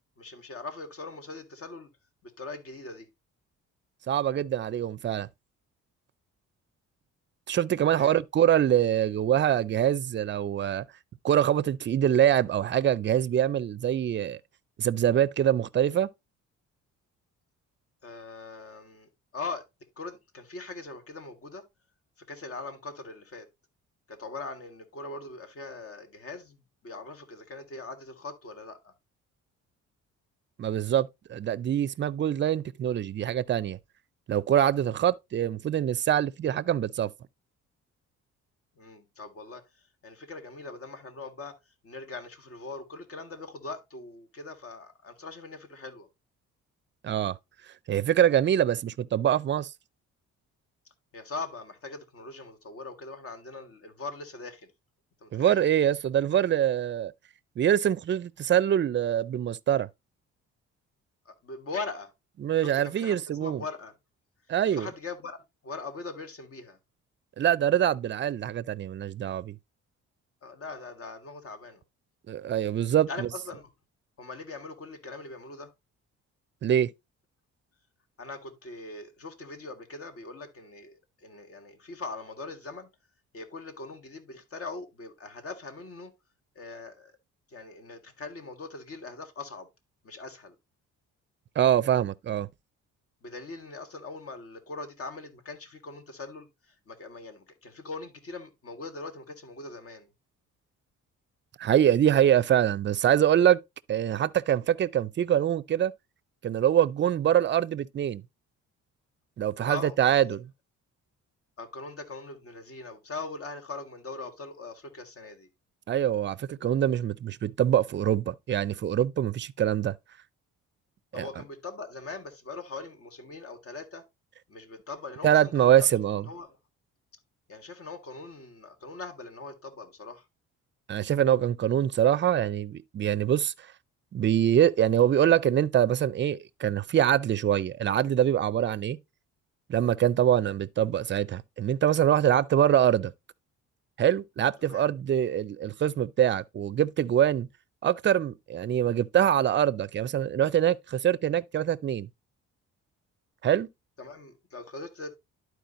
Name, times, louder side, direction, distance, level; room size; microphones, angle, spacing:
voice 1, 0.2-1.9 2.2-3.1 7.9-8.2 18.0-19.6 20.0-21.6 22.2-23.5 24.1-28.9 38.8-41.6 41.8-46.1 51.1-54.7 55.2-55.7 61.3-62.1 62.6-63.9 64.6-66.8 70.4-71.8 73.1-73.7 74.2-75.7 78.2-82.9 83.3-86.1 86.6-87.1 87.5-89.7 90.0-90.6 93.2-100.1 109.6-110.4 111.6-115.5 121.1-124.0 124.5-125.9 126.2-126.6 127.5-130.3 144.6-144.9 154.0-155.1, left 3 dB, 50° left, 1.7 m, -41 dB
voice 2, 4.1-5.3 7.5-10.8 11.2-14.4 14.8-16.1 30.6-33.8 34.3-37.1 47.0-47.4 47.9-49.7 55.3-57.1 57.6-59.9 62.4-63.6 64.5-64.9 67.4-69.5 72.3-73.3 76.6-76.9 91.6-92.5 101.6-103.6 103.9-105.9 106.4-108.2 109.4-110.4 115.9-119.9 121.1-121.3 125.2-126.3 130.9-133.5 134.1-139.0 139.7-143.1 144.0-147.5 147.8-152.1 153.4-153.7, right 10 dB, 40° right, 0.4 m, -24 dB
12.0 x 4.6 x 2.6 m
cardioid pair, 90°, 30 cm